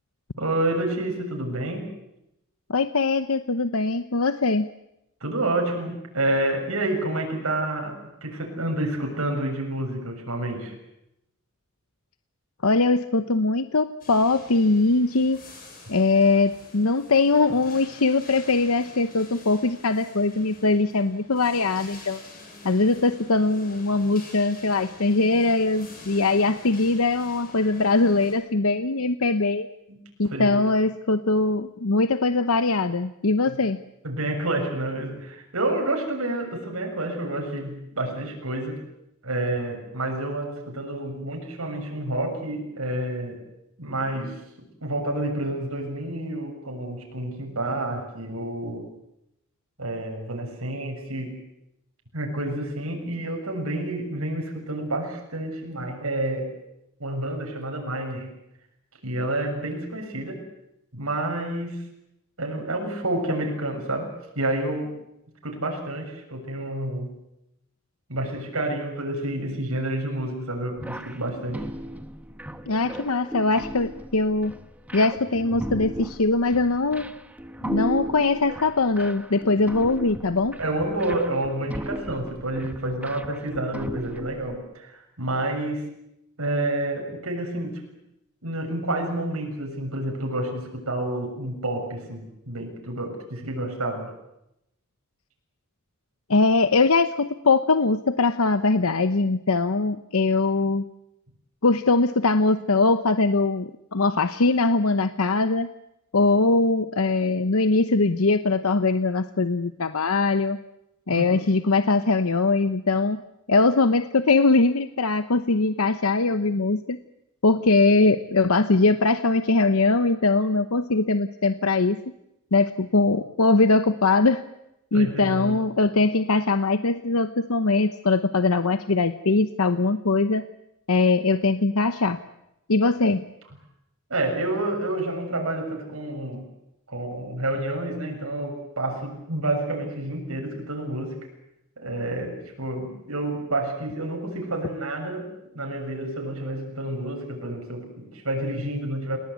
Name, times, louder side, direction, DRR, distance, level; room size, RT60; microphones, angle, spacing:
voice 1, 0.4-1.9 5.2-10.8 29.9-30.0 30.3-30.6 33.5-33.6 34.0-38.8 39.2-43.4 43.8-44.4 44.8-48.9 49.8-51.4 52.1-56.5 57.0-58.3 59.0-60.4 60.9-61.8 62.4-64.9 65.4-67.2 68.1-71.6 80.6-85.9 86.4-87.8 88.4-94.1 111.1-111.4 124.9-125.6 134.1-136.5 136.9-141.2 141.8-145.3 145.5-149.2, right 1 dB, 85° right, 2 dB, 6.8 m, -29 dB
voice 2, 2.7-4.7 12.6-15.4 15.9-22.2 22.6-29.7 30.2-33.8 72.7-74.5 74.9-77.1 77.6-80.5 96.3-100.8 101.6-105.7 106.1-110.6 111.1-113.2 113.5-117.0 117.4-122.0 122.5-124.4 124.9-130.5 130.9-132.2 132.7-133.2, left 3 dB, 80° left, 10 dB, 0.9 m, -21 dB
sound 1, 14.0-28.4, left 2 dB, 40° left, 7.4 m, -47 dB
sound 2, 70.8-84.6, equal, 5° right, 1.2 m, -36 dB
29.0 x 19.0 x 8.4 m, 0.85 s
head